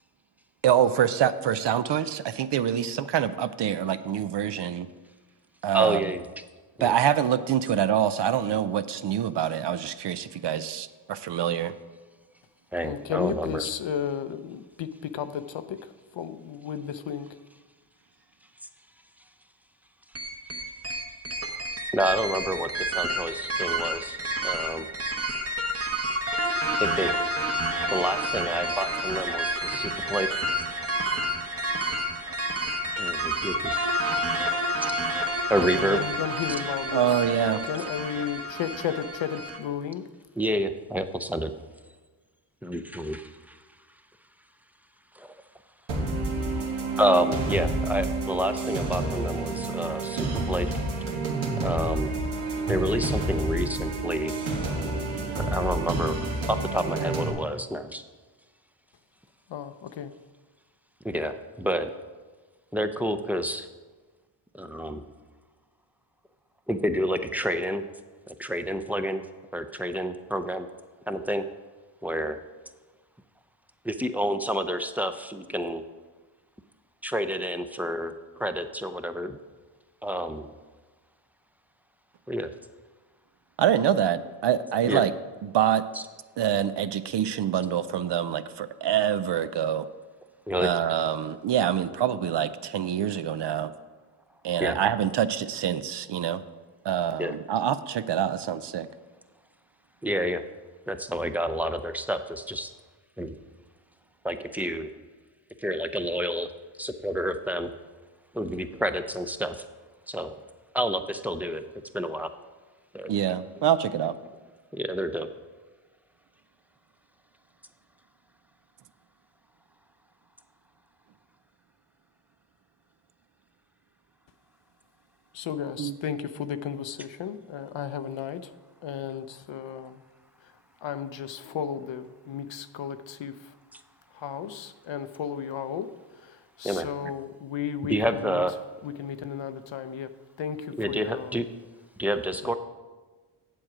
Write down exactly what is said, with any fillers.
Oh, for for Soundtoys, I think they released some kind of update or like new version. Um, oh yeah, yeah. But yeah. I haven't looked into it at all, so I don't know what's new about it. I was just curious if you guys are familiar. Dang, Can you please uh, pick pick up the topic from with this link? No, I don't remember what the Soundtoys thing was. Um, I think they, the last thing I bought from them was the Super Plate. A reverb. Oh yeah. Can I chat chat it chat it the link? Yeah, yeah. I will send it. Um, yeah, I, the last thing I bought from them was uh, Super Plate. Um, they released something recently. I don't remember off the top of my head what it was. No. Oh, okay. Yeah, but they're cool because um, I think they do like a trade-in, a trade-in plugin or a trade-in program kind of thing, where if you own some of their stuff, you can trade it in for credits or whatever. Um, yeah. I didn't know that. I, I yeah. like bought an education bundle from them like forever ago. Really? Um, yeah, I mean, probably like ten years ago now. And yeah. I haven't touched it since, you know. Um, yeah. I'll, I'll have to check that out. That sounds sick. Yeah, yeah. That's how I got a lot of their stuff. It's just like if you, if you're like a loyal supporter of them, they'll give you credits and stuff. So I don't know if they still do it. It's been a while. But yeah, I'll check it out. Yeah, they're dope. So guys, thank you for the conversation. Uh, I have a night, and uh, I'm just follow the Mix Collective house and follow you all. Yeah, so we we can, have, uh, meet, we can meet in another time. Yeah, thank you. Yeah, for do you have do, do you have Discord?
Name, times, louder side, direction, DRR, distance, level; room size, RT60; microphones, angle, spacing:
voice 1, 0.6-4.9 5.6-6.0 6.8-11.7 36.9-37.6 83.6-85.1 85.4-85.8 86.4-89.9 90.6-93.7 94.4-96.4 96.8-98.9 113.1-114.1 125.8-125.9, right 10 dB, 60° right, 13 dB, 0.5 m, -25 dB
voice 2, 5.7-6.3 6.8-6.9 12.7-13.6 21.9-24.2 24.4-24.9 26.8-27.1 27.9-30.4 33.0-33.9 35.5-36.0 40.4-41.5 42.6-43.6 45.1-45.3 47.0-50.7 51.6-52.1 52.7-54.3 55.4-56.2 56.5-58.0 61.0-61.9 62.7-63.7 64.5-65.0 66.7-67.8 68.3-69.3 69.5-70.7 71.1-71.4 72.0-72.4 73.8-75.8 77.0-78.1 78.4-79.4 80.0-80.5 82.3-82.5 84.9-85.0 85.9-86.0 90.5-90.7 94.6-94.8 97.2-97.3 100.0-100.4 100.9-102.7 103.2-103.3 104.2-104.9 105.6-106.5 106.8-107.7 108.3-109.6 110.1-110.3 110.7-111.6 111.9-112.3 112.9-113.1 114.7-115.3 136.6-136.9 137.8-138.5 140.8-141.5 142.0-142.5, equal, 5° right, 9 dB, 0.5 m, -29 dB
voice 3, 12.8-15.8 16.1-17.3 35.6-37.0 37.7-40.1 59.5-60.1 125.3-128.5 128.8-130.0 130.8-133.5 134.1-135.9 136.2-138.4 138.8-140.1 140.4-141.3 142.4-142.5, left 8 dB, 65° left, 12 dB, 0.6 m, -33 dB
sound 1, 20.2-39.6, right 1 dB, 30° right, 1.1 m, -29 dB
sound 2, 45.9-57.3, right 2 dB, 80° right, 1.8 m, -29 dB
7.7 x 7.4 x 4.9 m, 1.3 s
cardioid pair, 65°, 49 cm